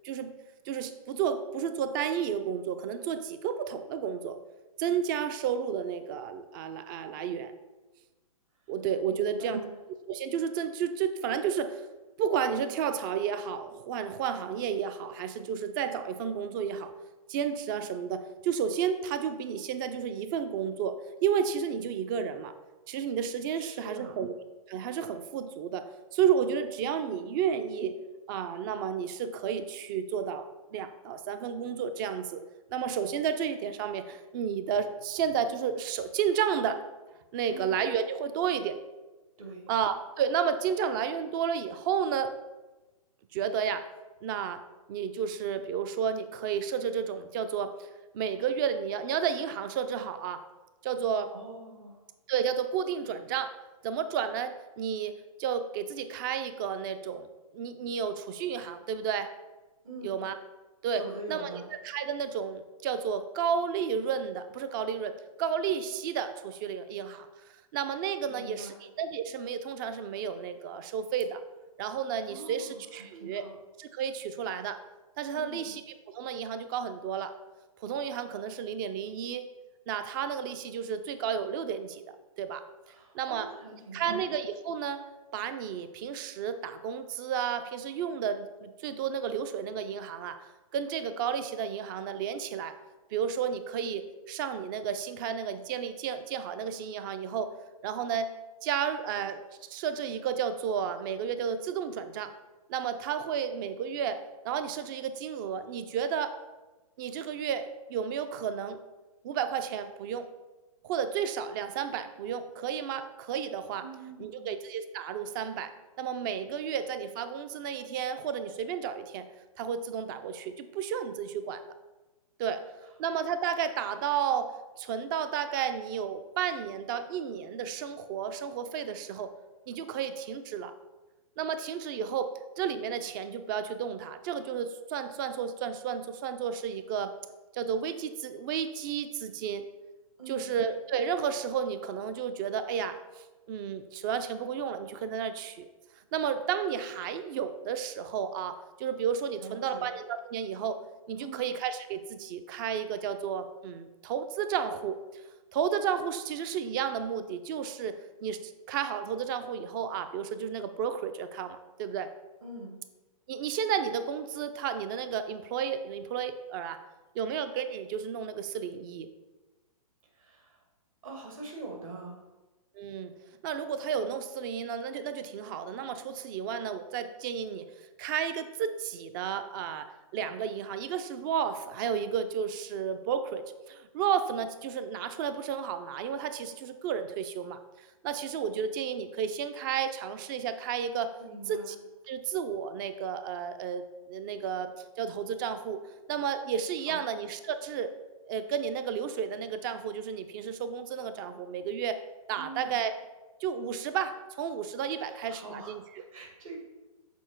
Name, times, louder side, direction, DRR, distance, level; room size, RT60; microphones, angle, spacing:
voice 1, 0.0-0.3 0.7-4.4 4.8-7.5 8.7-9.6 10.1-11.8 12.2-16.9 17.3-22.5 22.9-24.3 24.7-28.0 28.3-32.4 32.7-36.8 37.3-38.8 39.7-42.3 43.3-43.9 44.2-44.6 44.9-47.9 48.1-50.4 50.8-51.3 52.3-53.5 53.8-57.3 57.5-59.3 60.0-60.4 60.8-61.0 61.3-61.5 61.8-67.3 67.7-71.4 71.8-73.4 73.8-74.8 75.2-75.8 76.1-77.4 77.8-79.4 79.9-82.6 83.1-83.5 83.9-85.1 85.3-92.8 93.1-97.5 97.8-98.3 98.6-99.4 99.7-102.3 102.7-106.4 107.0-108.8 109.2-110.3 110.8-113.8 114.2-119.3 119.6-121.6 122.4-122.6 123.0-129.3 129.7-130.7 131.4-137.1 137.5-139.6 140.3-145.7 146.1-150.8 151.1-155.0 155.5-162.1 163.3-166.8 167.1-169.1 172.8-173.1 173.4-177.7 178.0-191.1 191.5-191.7 192.1-195.8 196.1-197.9 198.3-202.0 202.3-203.0 203.4-205.8, right 8 dB, 35° right, 11 dB, 0.4 m, -32 dB
voice 2, 9.1-9.7 23.5-24.2 37.5-37.7 39.4-39.7 51.3-52.0 59.8-60.2 60.9-61.7 68.3-68.8 72.3-73.5 75.3-75.8 82.9-84.3 113.8-114.5 140.2-140.5 149.4-149.8 151.2-151.4 162.4-162.8 170.1-170.6 171.0-172.3 191.2-191.7 196.9-197.1 202.4-202.8 204.9-206.6, right 2 dB, 65° right, 1 dB, 2.3 m, -44 dB
6.9 x 4.2 x 4.4 m, 1.1 s
hypercardioid pair, 130°, 19 cm